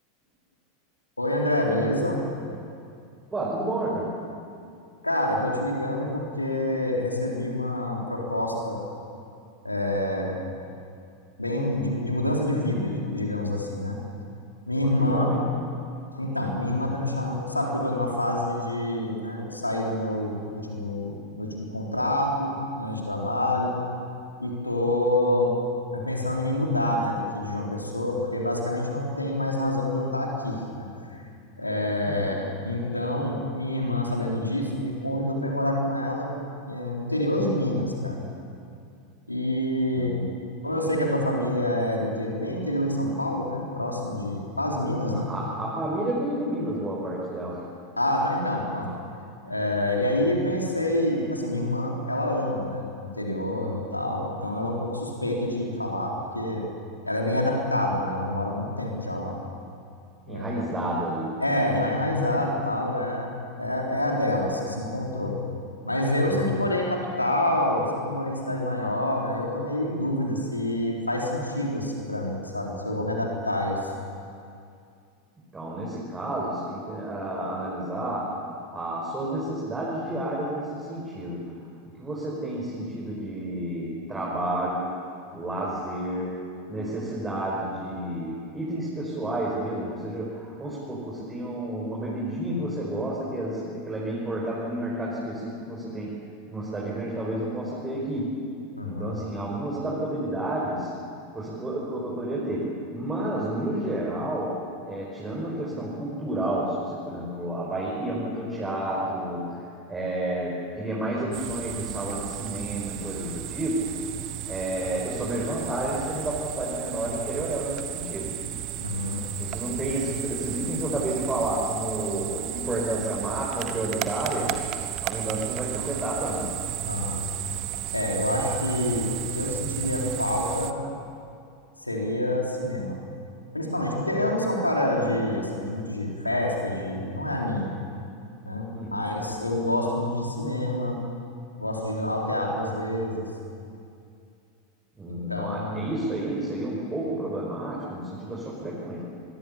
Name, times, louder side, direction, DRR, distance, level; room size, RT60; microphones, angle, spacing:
voice 1, 1.2-2.2 5.0-8.8 9.6-10.4 11.4-14.0 14.7-15.3 16.1-23.8 24.4-25.5 25.9-31.2 31.6-36.3 36.7-38.3 39.3-40.1 40.6-45.3 48.0-48.9 49.5-56.7 57.1-59.4 60.3-60.6 61.4-65.4 65.8-73.8 98.8-99.2 118.8-119.2 126.9-127.3 127.9-130.8 131.8-133.0 133.5-137.7 138.4-141.0 141.6-143.3 145.1-145.8, left 1 dB, 85° left, -1 dB, 4.0 m, -27 dB
voice 2, 3.3-4.1 14.8-15.4 32.1-32.3 39.9-40.4 45.1-47.6 60.3-61.4 66.3-66.6 75.5-78.3 78.7-81.5 82.0-84.9 85.3-86.4 86.7-96.2 96.5-98.4 98.8-100.9 101.3-113.9 114.5-118.4 119.4-124.6 125.0-126.5 138.7-139.1 145.0-149.0, right 1 dB, 15° right, -5 dB, 5.6 m, -30 dB
sound 1, 111.3-130.7, right 13 dB, 40° right, 1.3 m, -34 dB
26.0 x 22.0 x 7.3 m, 2.4 s
figure-of-eight pair, 85°, 0 cm